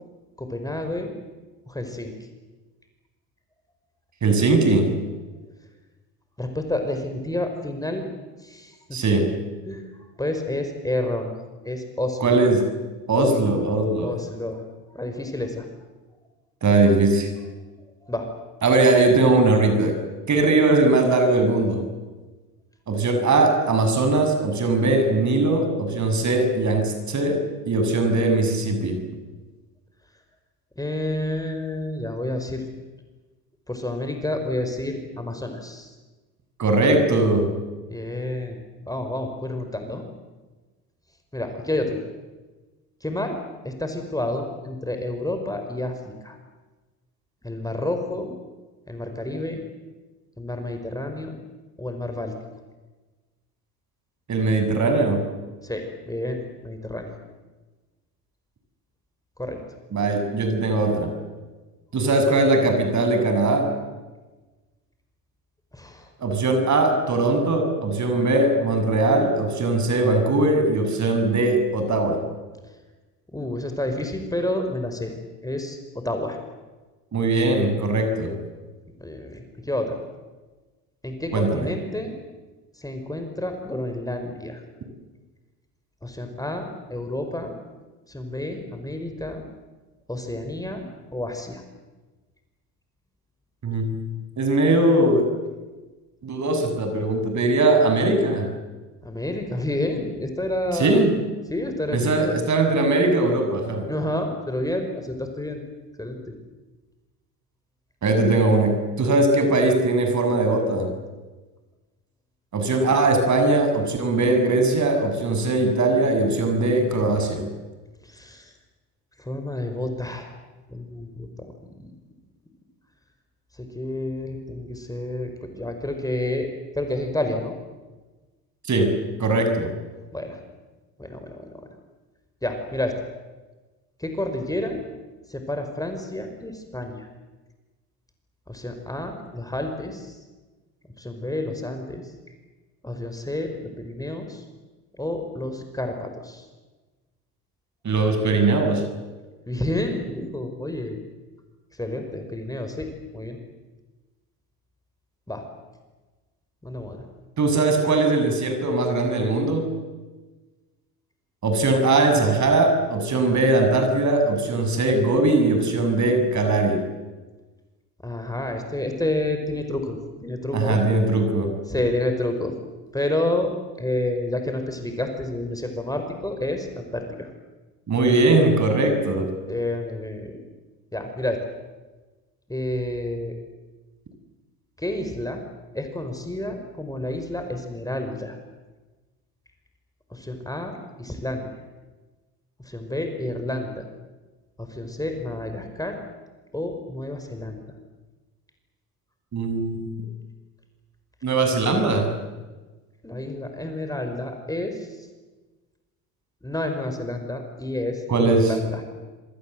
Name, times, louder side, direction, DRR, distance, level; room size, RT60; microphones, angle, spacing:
voice 1, 0.4-1.1 1.7-2.1 6.4-8.1 8.4-9.0 9.7-9.9 10.2-12.4 14.0-14.6 14.9-15.7 18.0-18.3 30.8-32.6 33.7-35.9 37.9-38.6 38.9-40.1 41.3-42.0 43.0-43.4 43.6-46.4 47.4-48.3 48.9-49.6 50.4-51.3 51.8-52.3 55.6-57.1 59.4-59.6 65.7-66.1 73.3-75.1 75.4-76.4 79.0-80.0 81.0-82.2 82.8-84.6 86.0-87.5 88.1-89.4 90.1-90.9 91.1-91.6 99.0-101.1 101.5-102.4 103.9-105.6 106.0-106.3 118.0-118.5 119.2-120.3 120.7-121.9 123.6-127.5 130.1-130.4 131.0-131.4 132.4-133.0 134.0-134.8 135.3-137.1 138.5-140.2 141.0-142.0 142.8-144.5 145.0-146.5 149.5-151.0 151.8-152.9 153.1-153.4 155.3-155.4 156.6-157.0 168.0-170.8 171.7-172.5 172.9-173.5 173.8-177.3 179.5-180.4 180.9-181.4 182.5-183.4 184.8-185.4 185.7-188.4 190.1-191.5 192.6-193.9 194.6-196.0 196.5-197.6 203.0-205.1 206.4-208.8, left 1 dB, 5° left, 5 dB, 5.4 m, -29 dB
voice 2, 4.2-4.9 8.9-9.3 12.2-12.7 13.1-14.2 16.6-17.3 18.6-19.9 20.3-21.8 22.9-29.0 36.6-37.5 54.3-55.2 59.9-61.1 61.9-63.7 66.2-72.2 77.1-78.4 81.3-81.7 93.6-93.9 94.4-95.3 96.2-98.5 100.7-101.1 101.9-103.9 108.0-110.9 112.5-117.4 128.7-128.9 129.2-129.7 147.8-148.8 157.4-159.7 161.4-166.8 170.5-171.5 177.9-179.3 199.3-199.9 201.2-202.1 208.1-208.5, right 2 dB, 35° right, 6 dB, 6.9 m, -20 dB
26.5 x 25.5 x 8.0 m, 1.2 s
hypercardioid pair, 65°, 47 cm